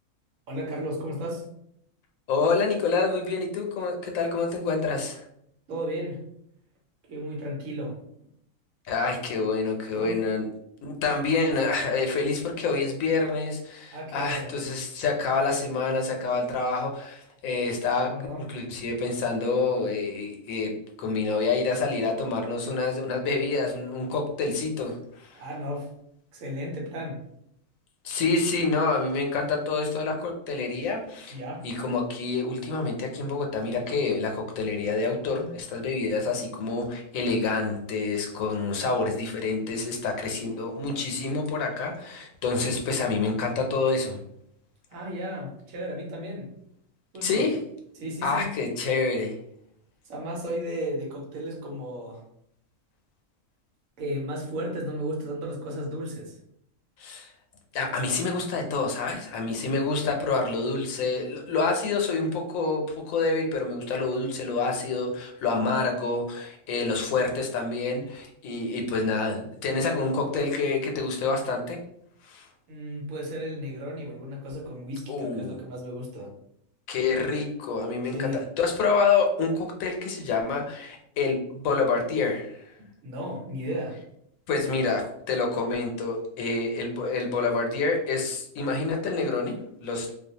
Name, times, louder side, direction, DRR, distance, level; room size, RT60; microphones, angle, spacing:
voice 1, 0.5-1.4 5.7-6.2 7.1-8.0 9.9-10.2 13.9-14.5 18.0-18.4 25.3-25.9 26.3-27.2 31.3-31.7 44.9-46.5 47.1-47.5 48.0-48.5 50.0-52.3 54.0-56.4 72.7-76.3 78.1-78.4 83.0-84.0, equal, 85° right, 0 dB, 1.1 m, -34 dB
voice 2, 2.3-5.2 8.9-10.5 10.8-18.1 18.4-20.7 21.0-25.4 28.0-31.4 31.6-44.2 47.2-47.6 48.2-49.3 57.0-57.3 57.7-71.8 72.2-72.5 75.1-75.6 76.9-82.7 84.5-90.1, left 4 dB, 85° left, 2 dB, 1.0 m, -27 dB
2.3 x 2.3 x 2.7 m, 0.74 s
omnidirectional pair, 1.4 m